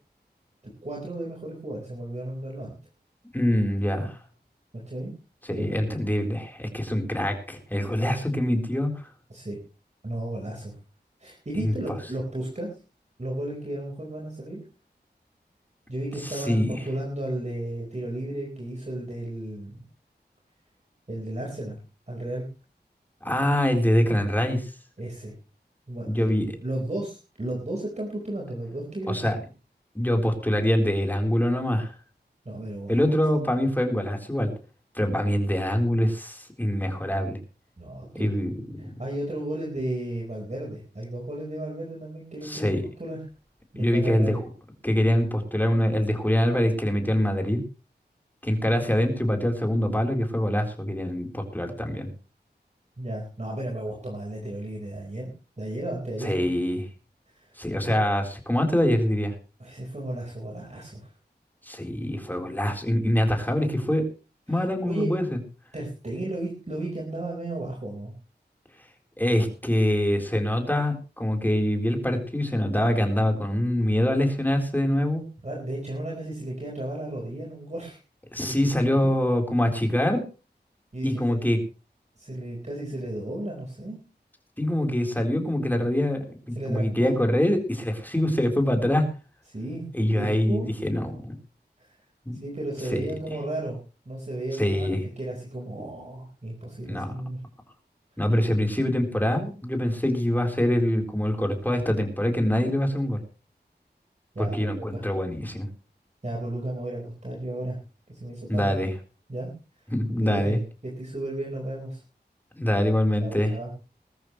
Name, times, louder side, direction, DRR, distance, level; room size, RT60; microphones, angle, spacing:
voice 1, 0.8-2.8 4.9-5.1 5.5-5.8 9.3-9.6 10.0-10.7 11.2-12.7 13.2-14.6 15.9-19.8 21.1-21.8 22.1-22.4 25.0-25.3 25.9-26.3 26.6-29.2 32.4-33.0 37.8-38.3 38.8-43.2 43.7-44.4 53.0-55.3 55.6-56.5 57.3-57.5 59.6-61.1 64.5-65.1 65.7-68.1 75.4-78.0 78.4-78.5 79.0-79.2 80.9-81.2 82.2-84.0 86.5-87.1 89.5-90.7 91.8-91.9 92.4-93.8 94.0-97.4 104.3-105.0 106.2-107.8 108.1-108.7 109.3-109.5 110.2-110.6 110.8-112.0 113.2-113.7, right 1 dB, 40° right, -2 dB, 4.6 m, -34 dB
voice 2, 3.3-4.2 5.4-9.1 11.6-11.7 16.2-16.8 23.2-24.7 26.1-26.5 29.1-29.4 29.9-31.9 32.9-34.5 34.9-37.4 38.1-38.5 42.4-42.8 43.8-44.4 44.8-47.6 48.4-52.1 56.2-56.8 57.6-59.3 61.7-64.0 64.5-65.2 69.2-75.2 78.3-80.2 81.0-81.6 84.6-89.0 89.9-91.3 92.3-92.4 92.9-93.0 94.6-95.0 96.9-97.1 98.2-103.2 104.4-105.7 108.5-108.9 109.9-110.6 112.6-113.5, left 1 dB, 10° left, 3 dB, 4.0 m, -24 dB
20.5 x 13.5 x 3.2 m, 0.33 s
wide cardioid pair, 70°, 18 cm